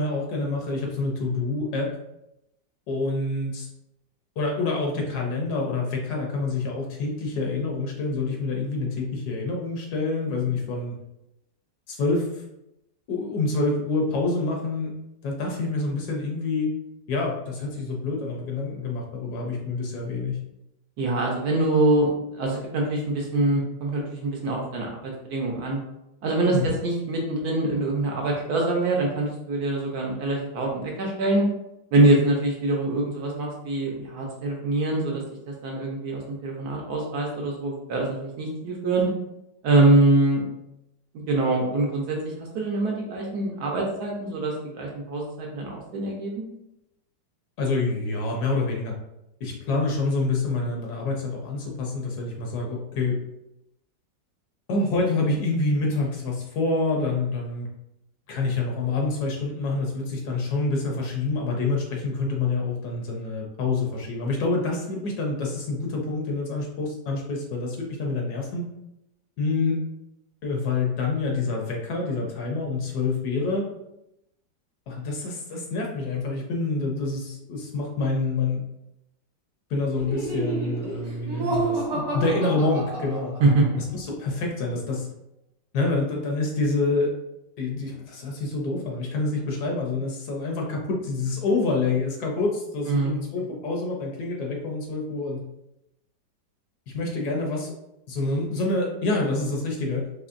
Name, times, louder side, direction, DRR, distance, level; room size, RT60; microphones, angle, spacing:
voice 1, 0.0-1.9 2.9-3.7 4.4-11.0 11.9-12.4 13.1-14.9 15.2-16.7 17.1-20.4 26.5-26.7 47.6-49.0 49.4-53.1 54.7-57.7 58.3-68.7 69.4-69.8 70.4-73.7 74.9-78.6 79.7-83.3 83.9-85.1 85.7-87.1 87.6-95.4 96.9-97.7 98.1-100.0, left 3 dB, 65° left, 0 dB, 1.2 m, -27 dB
voice 2, 21.0-25.8 26.2-31.4 31.9-39.1 39.6-40.4 41.1-46.4 83.4-83.6 92.9-93.2, right 2 dB, 65° right, -1 dB, 1.1 m, -24 dB
Laughter, 79.9-83.6, right 2 dB, 85° right, 0.3 m, -30 dB
4.3 x 2.9 x 2.5 m, 0.86 s
omnidirectional pair, 2.0 m